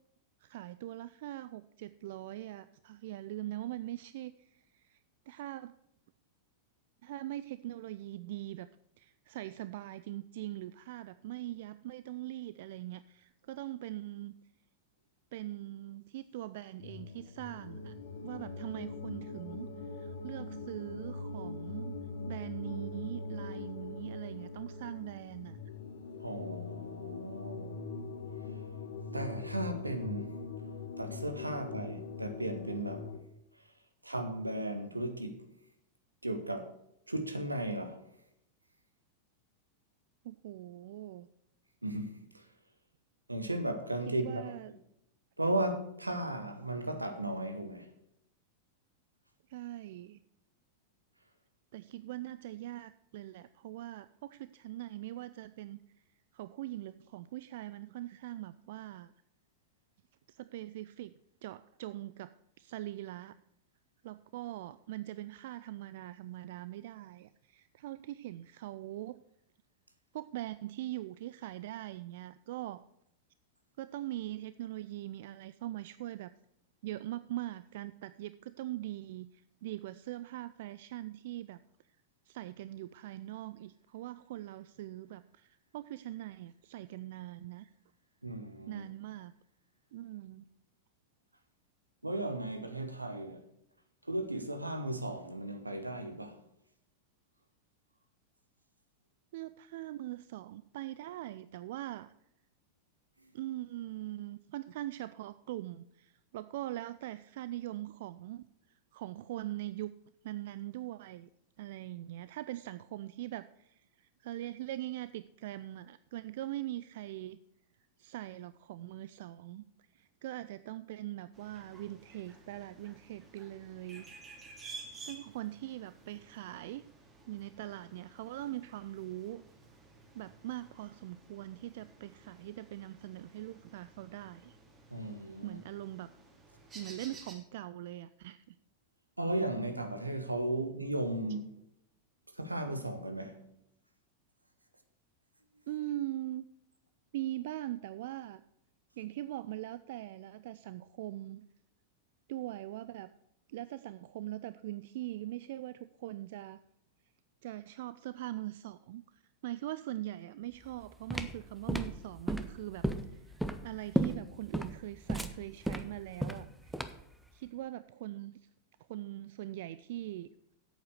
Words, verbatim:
ขายตัวละห้าหกเจ็ดร้อยอ่ะอย่าลืมนะว่ามันไม่ใช่ถ้าถ้าไม่เทคโนโลยีดีแบบใส่สบายจริงๆหรือผ้าแบบไม่ยับไม่ต้องรีดอะไรเงี้ยก็ต้องเป็นเป็นที่ตัวแบรนด์เองที่สร้างอะว่าแบบทำไมคนถึงเลือกซื้อของแบรนด์นี้ลายนี้อะไรเงี้ยต้องสร้างแบรนด์อ่ะอ๋อแต่ถ้าเป็นตัดเสื้อผ้าไปแต่เปลี่ยนเป็นแบบทำแบรนด์ธุรกิจเกี่ยวกับชุดชั้นในล่ะโอ้โหอืมอย่างเช่นแบบกางคิดว่าเกงครับเพราะว่าผ้ามันก็ตัดน้อยถูกไหมใช่แต่คิดว่าน่าจะยากเลยแหละเพราะว่าพวกชุดชั้นในไม่ว่าจะเป็นของผู้หญิงหรือของผู้ชายมันค่อนข้างแบบว่าสเปซิฟิกเจาะจงกับสรีระแล้วก็มันจะเป็นผ้าธรรมดาธรรมดาไม่ได้อะเท่าที่เห็นเขาพวกแบรนด์ที่อยู่ที่ขายได้อย่างเงี้ยก็ก็ต้องมีเทคโนโลยีมีอะไรเข้ามาช่วยแบบเยอะมากๆการตัดเย็บก็ต้องดีดีกว่าเสื้อผ้าแฟชั่นที่แบบใส่กันอยู่ภายนอกอีกเพราะว่าคนเราซื้อแบบพวกชุดชั้นในอะใส่กันนานนะอืมนานมากอืมแล้วอย่างในประเทศไทยอะธุรกิจเสื้อผ้ามือสองมันยังไปได้อยู่เปล่าเสื้อผ้ามือสองไปได้แต่ว่า อืมค่อนข้างเฉพาะกลุ่มแล้วก็แล้วแต่ค่านิยมของของคนในยุคนั้นๆด้วยอะไรอย่างเงี้ยถ้าเป็นสังคมที่แบบเขาเรียกเรียกง่ายๆติดแกรมอ่ะมันก็ไม่มีใครใส่หรอกของมือสองก็อาจจะต้องเป็นแบบว่าวินเทจตลาดวินเทจไปเลยซึ่งคนที่แบบไปขายอยู่ในตลาดเนี่ยเขาก็ต้องมีความรู้แบบมากพอสมควรที่จะไปขายที่จะไปนำเสนอให้ลูกค้าเขาได้อืเหมือนมอารมณ์แบบเหมือนเล่นของเก่าเลยอ่ะ เอาแล้วอย่างในต่างประเทศเขานิยมเสื้อผ้ามือสองกันไหมอืมมีบ้างแต่ว่าอย่างที่บอกมันแล้วแต่แล้วแต่สังคมด้วยว่าแบบแล้วแต่สังคมแล้วแต่พื้นที่ไม่ใช่ว่าทุกคนจะจะชอบเสื้อผ้ามือสองหมายคิดว่าส่วนใหญ่อะไม่ชอบเพราะมันคือคำว่ามือสองมันคือแบบอะไรที่แบบคนอื่นเคยใส่เคยใช้มาแล้วอะคิดว่าแบบคนคนส่วนใหญ่ที่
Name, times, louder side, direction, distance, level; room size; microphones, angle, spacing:
voice 1, 0.4-5.0 5.3-5.8 7.0-8.7 9.0-14.3 15.3-18.0 18.2-22.0 22.3-25.6 40.2-41.3 44.2-44.7 49.5-50.2 51.7-55.8 56.3-59.1 60.3-61.1 61.4-63.4 64.0-69.2 70.1-72.8 73.8-76.3 76.8-81.6 82.3-87.7 88.7-89.3 89.9-90.5 99.3-102.1 103.3-109.9 110.2-111.3 111.6-117.4 118.0-119.6 119.9-124.1 125.0-126.8 127.3-129.4 130.1-134.6 135.4-136.1 136.7-138.6 145.7-146.5 147.1-148.4 149.0-151.5 152.3-153.1 153.5-156.6 157.4-166.8 167.3-168.5 168.9-170.3, right 15 dB, 55° right, 0.3 m, -42 dB
sound 1, 16.8-33.2, left 4 dB, 65° left, 1.2 m, -42 dB
voice 2, 26.2-27.8 29.1-30.3 31.0-33.1 34.0-35.4 36.2-36.7 37.1-38.0 41.8-42.4 43.3-44.5 45.4-47.9 88.2-88.8 92.0-93.4 94.0-96.4 134.9-135.6 139.2-141.4 142.3-143.4, right 1 dB, 85° right, 1.2 m, -35 dB
sound 2, 121.3-137.3, right 3 dB, 25° right, 2.4 m, -54 dB
sound 3, 160.6-167.1, right 1 dB, 5° right, 0.8 m, -34 dB
8.9 x 8.2 x 6.7 m
figure-of-eight pair, 90°, 0 cm